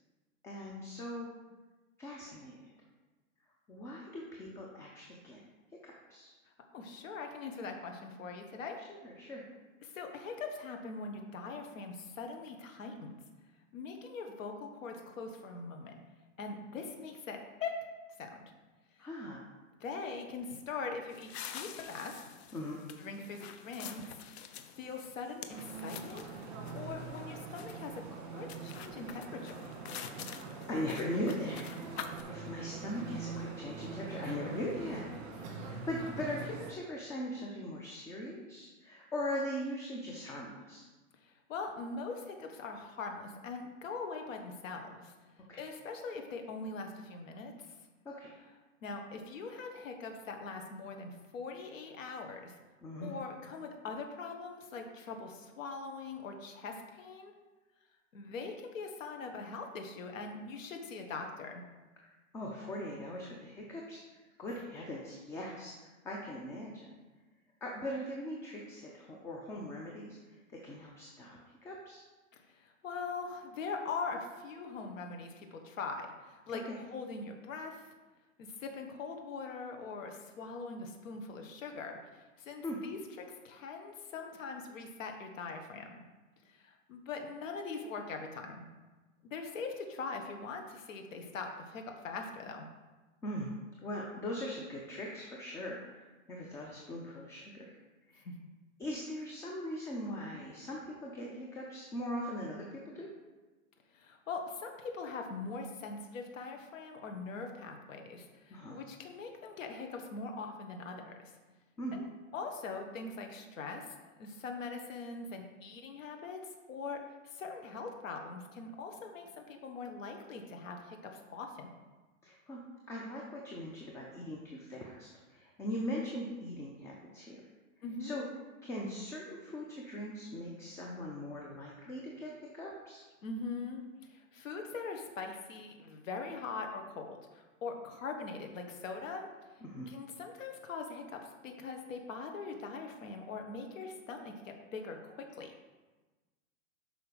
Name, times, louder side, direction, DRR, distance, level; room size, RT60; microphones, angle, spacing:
voice 1, 0.4-1.3 2.0-2.6 3.7-5.4 5.8-6.3 9.0-9.4 16.7-16.9 19.0-19.4 22.5-22.8 30.7-31.7 32.3-35.0 35.7-40.9 45.5-45.7 48.1-48.3 52.8-53.1 62.0-64.0 64.4-66.9 67.6-72.0 76.6-76.8 82.6-82.8 93.2-93.5 93.8-97.8 98.1-98.3 98.8-103.1 108.5-108.8 111.8-112.0 122.2-122.6 122.9-127.4 128.0-128.2 128.6-133.0 139.6-139.9, left 1 dB, 5° left, -2 dB, 0.4 m, -40 dB
voice 2, 6.7-8.8 9.8-13.2 13.7-15.9 16.4-17.7 18.2-18.4 19.0-19.1 19.8-22.2 23.0-24.2 24.8-26.3 26.7-29.7 41.2-45.1 45.6-47.5 48.8-52.5 53.0-57.3 58.1-61.6 72.3-77.8 78.4-86.0 86.4-88.7 89.2-92.7 98.2-98.3 103.9-111.3 111.9-112.1 112.3-116.4 116.7-117.0 117.2-121.7 127.8-128.2 133.2-139.6 139.9-145.5, left 4 dB, 70° left, 4 dB, 1.2 m, -42 dB
sound 1, 21.1-32.2, left 9 dB, 50° left, 0.7 m, -48 dB
sound 2, 25.5-36.7, right 4 dB, 35° right, 1.7 m, -43 dB
6.4 x 4.8 x 5.1 m, 1.2 s
hypercardioid pair, 125°, 40 cm